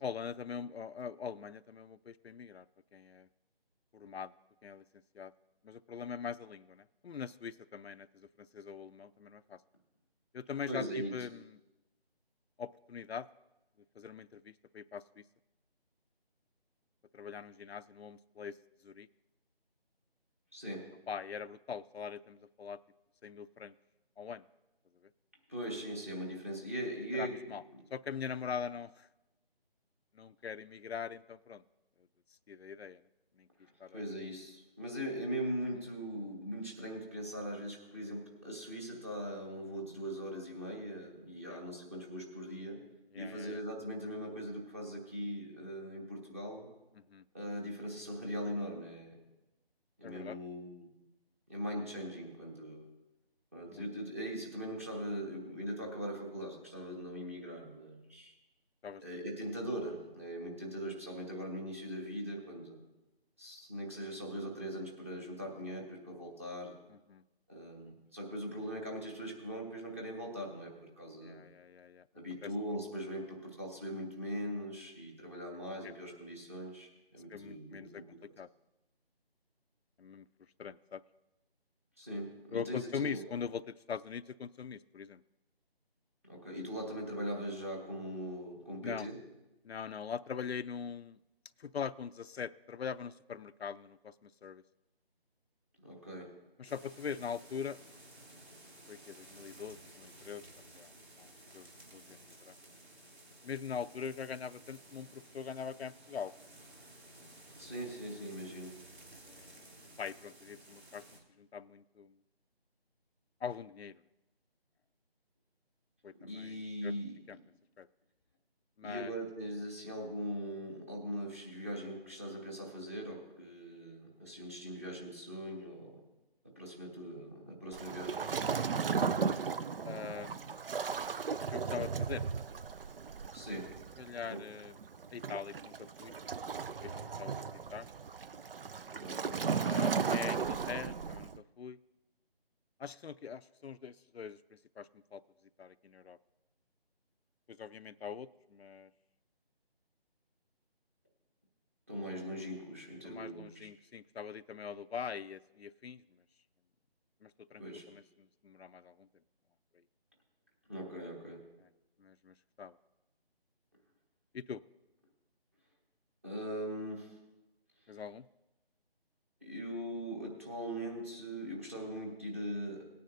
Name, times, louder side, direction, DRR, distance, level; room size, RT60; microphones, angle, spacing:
voice 1, 0.0-2.7 2.9-3.3 3.9-4.3 4.6-4.8 5.2-5.3 5.6-9.6 10.3-11.6 12.6-13.3 14.0-15.2 17.1-18.6 18.8-19.1 21.1-22.8 23.2-23.7 24.2-24.4 27.1-27.6 27.9-29.1 30.1-31.6 32.5-33.0 33.4-33.5 33.8-34.0 41.5-41.6 43.1-43.6 47.1-47.2 50.0-50.4 53.7-53.9 58.8-59.0 59.4-59.5 66.9-67.2 71.2-72.0 72.4-72.5 75.8-75.9 77.3-78.5 80.0-80.3 80.6-81.0 82.5-85.2 88.8-89.1 89.6-91.2 91.6-94.6 96.6-97.8 98.9-100.4 100.7-100.9 101.2-101.3 101.5-102.2 102.5-102.6 103.4-106.3 109.3-109.7 110.0-111.0 111.4-112.1 113.4-114.0 116.0-116.9 117.3-117.4 117.8-117.9 118.8-119.1 129.8-130.4 131.5-132.2 134.0-134.7 135.1-136.1 136.6-137.4 137.7-137.9 139.6-141.8 142.8-145.2 145.6-146.2 147.5-148.9 153.0-156.0 157.2-158.0 158.4-159.1 162.0-162.7 164.3-164.6 167.9-168.3, left 7 dB, 80° left, 14 dB, 0.5 m, -42 dB
voice 2, 10.7-11.1 20.5-20.8 25.5-27.4 33.6-42.8 43.1-46.7 47.3-49.2 50.0-50.9 51.5-52.9 53.5-58.3 59.0-62.8 63.4-66.7 67.5-71.4 72.1-78.0 82.0-83.2 86.3-89.2 95.8-96.3 107.6-108.7 116.2-117.2 118.8-126.0 126.6-128.3 133.3-133.7 134.2-134.4 139.0-139.5 151.9-153.7 157.6-157.8 160.7-161.4 166.2-167.2 169.4-172.8, equal, 15° right, 0 dB, 0.9 m, -40 dB
sound 1, 96.6-111.2, right 1 dB, 80° right, 2.8 m, -55 dB
Waves surf, 127.7-141.4, right 5 dB, 65° right, 0.5 m, -36 dB
18.5 x 9.3 x 2.6 m, 1.0 s
figure-of-eight pair, 170°, 31 cm